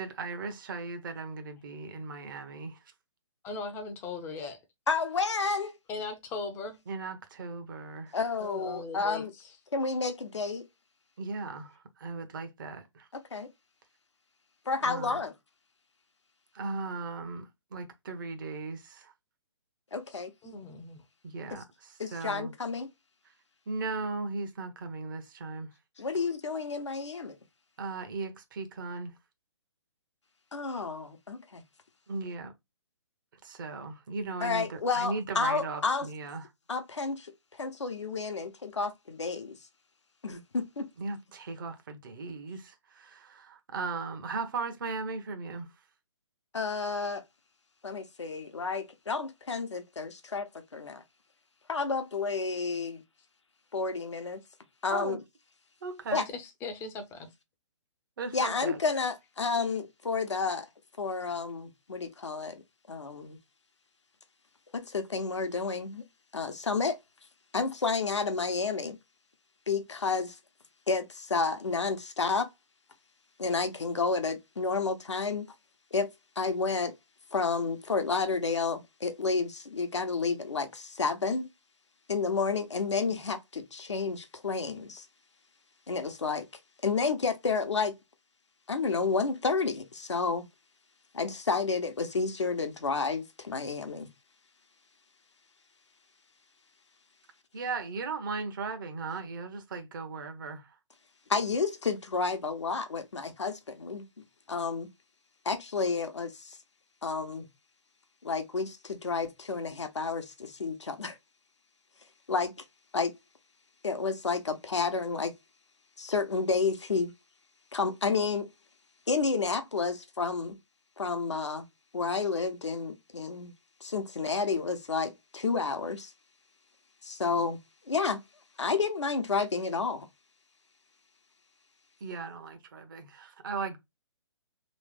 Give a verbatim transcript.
Did Iris tell you that I'm going to be in Miami? Oh, no, I haven't told her yet. Uh, when? In October. In October. Oh, oh um, can we make a date? Yeah, I would like that. Okay. For how um, long? Um, like three days. Okay. Yeah. Is, so, is John coming? No, he's not coming this time. What are you doing in Miami? Uh, EXPCon. Oh, okay. Yeah. So, you know, All I, right. need the, well, I need the write-offs. I'll, I'll, yeah. I'll pen, pencil you in and take off the days. Yeah, take off for days. Um, how far is Miami from you? Uh, let me see. Like, it all depends if there's traffic or not. Probably forty minutes. Um, oh, okay. Yeah, she's, yeah, she's up there. That's yeah, I'm good. gonna um for the for um what do you call it? Um, what's the thing we're doing? Uh, Summit. I'm flying out of Miami because it's uh, nonstop, and I can go at a normal time. If I went from Fort Lauderdale, it leaves. You got to leave at like seven in the morning, and then you have to change planes. And it was like, and then get there at like, I don't know, one thirty. So I decided it was easier to drive to Miami. Yeah, you don't mind driving, huh? You'll just like go wherever. I used to drive a lot with my husband. We, um, actually, it was um, like we used to drive two and a half hours to see each other. like, like it was like a pattern. Like certain days he'd come. I mean, Indianapolis from from uh, where I lived in in Cincinnati was like two hours. So yeah, I didn't mind driving at all. Yeah, I don't like driving. I like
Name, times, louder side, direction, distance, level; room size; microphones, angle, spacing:
voice 1, 0.0-2.8 6.9-8.2 11.2-13.1 14.8-15.2 16.5-19.1 21.2-22.5 23.7-25.7 27.8-29.1 32.1-32.5 33.3-36.5 41.0-45.7 54.9-55.2 55.8-56.3 58.2-58.8 97.5-100.8 132.0-133.8, right 4 dB, 45° right, 1.0 m, -37 dB
voice 2, 3.4-4.6 5.9-6.8 8.4-9.5 20.1-21.0 56.3-57.3, left 3 dB, 15° left, 0.6 m, -39 dB
voice 3, 4.9-5.7 8.1-9.3 9.7-10.7 13.3-13.5 14.7-15.3 19.9-20.3 22.0-22.9 26.0-27.4 30.5-31.6 34.4-36.1 36.7-37.3 37.6-39.6 40.2-40.9 46.5-47.2 47.8-51.0 51.7-53.0 53.7-54.4 54.8-55.2 56.1-56.2 58.3-60.7 61.0-62.6 62.9-63.4 64.7-66.0 66.3-67.0 67.5-69.0 69.7-70.4 70.9-72.5 73.4-75.5 75.9-76.1 76.4-76.9 77.3-81.5 82.1-85.1 85.9-86.5 86.8-87.9 88.7-90.5 91.1-94.1 101.3-104.0 104.5-104.9 105.4-106.6 107.0-107.5 108.2-111.2 112.3-112.5 112.9-113.1 113.8-115.3 116.0-117.1 117.7-118.5 119.1-120.6 121.0-121.6 121.9-123.5 123.8-126.1 127.0-127.6 127.9-128.2 128.6-130.1, left 4 dB, 70° left, 0.9 m, -30 dB
3.3 x 3.1 x 3.2 m
figure-of-eight pair, 130°, 16 cm